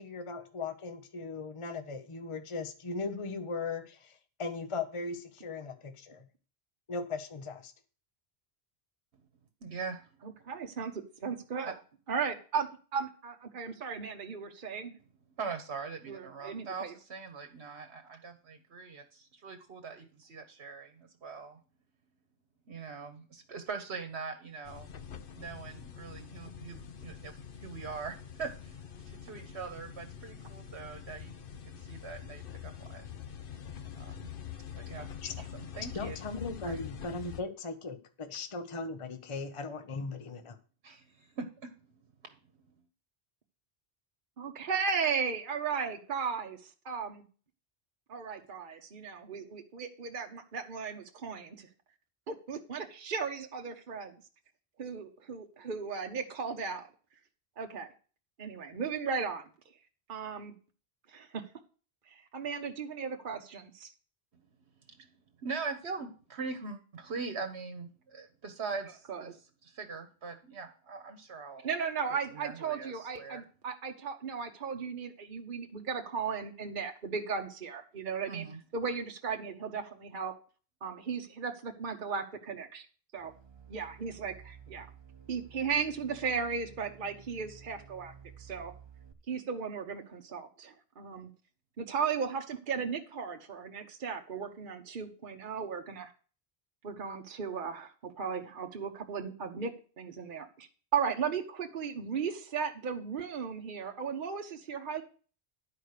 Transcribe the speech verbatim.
you're about to walk into, none of it. You were just, you knew who you were and you felt very secure in that picture. No questions asked. Yeah. Okay. Sounds, sounds good. Uh, All right. Um, um, okay. I'm sorry, Amanda, you were saying? Oh, sorry. I didn't mean to interrupt. No, I was just saying, like, no, I, I definitely agree. It's, it's really cool that you can see that sharing as well. You know, especially not, you know, knowing really who, who, you know, who we are to, to each other. But it's pretty cool, though, that you can see that and that you pick up on it. Um, but yeah, awesome. Thank don't you. Don't tell anybody, but I'm a bit psychic. But shh, don't tell anybody, okay? I don't want anybody to know. Okay. All right, guys. Um, all right, guys. You know, we, we, we, we that, that line was coined. One of Sherry's other friends who who who uh, Nick called out. Okay. Anyway, moving right on. Um, Amanda, do you have any other questions? No, I feel pretty complete. I mean, besides this figure, but yeah, I'm sure I'll. No, no, no. I, I told you. I, I I told no. I told you need you. We we got to call in in Nick, the big guns here. You know what I mean? Mm-hmm. The way you're describing it, he'll definitely help. Um, he's that's like my galactic connection. So yeah, he's like yeah, he he hangs with the fairies, but like he is half galactic. So he's the one we're going to consult. Um, Natalia will have to get a Nick card for our next deck. We're working on two point oh. We're gonna we're going to uh, we'll probably I'll do a couple of, of Nick things in there. All right, let me quickly reset the room here. Oh, and Lois is here. Hi.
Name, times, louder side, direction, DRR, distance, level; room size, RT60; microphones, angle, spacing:
voice 1, 0.0-6.2 6.9-7.7 35.2-35.3 35.9-40.6, left 4 dB, 30° left, 8 dB, 0.8 m, -38 dB
voice 2, 9.6-10.2 11.6-11.7 15.4-21.6 22.7-31.3 31.6-33.0 33.9-34.3 34.8-35.1 35.4-36.2 36.6-36.8 40.8-41.7 42.2-42.3 64.3-64.4 64.9-65.1 65.4-71.7 72.3-73.4 78.3-78.6, right 4 dB, 75° right, 7 dB, 1.3 m, -42 dB
voice 3, 10.5-11.7 12.1-15.0 16.1-16.9 44.4-47.2 48.1-51.7 52.3-54.2 54.8-56.8 57.6-57.9 58.4-59.4 60.1-60.5 61.1-61.4 62.1-63.9 69.1-69.2 71.6-78.5 78.7-80.3 80.8-82.8 83.1-83.3 83.7-84.9 85.3-88.7 89.3-91.3 91.8-96.1 96.8-100.7 100.9-105.0, right 6 dB, 50° right, 3 dB, 1.0 m, -36 dB
sound 1, 24.6-37.4, left 8 dB, 60° left, 0.9 m, -45 dB
sound 2, 83.2-89.1, right 7 dB, 30° right, 0.7 m, -53 dB
11.0 x 4.7 x 6.5 m, 0.39 s
omnidirectional pair, 1.1 m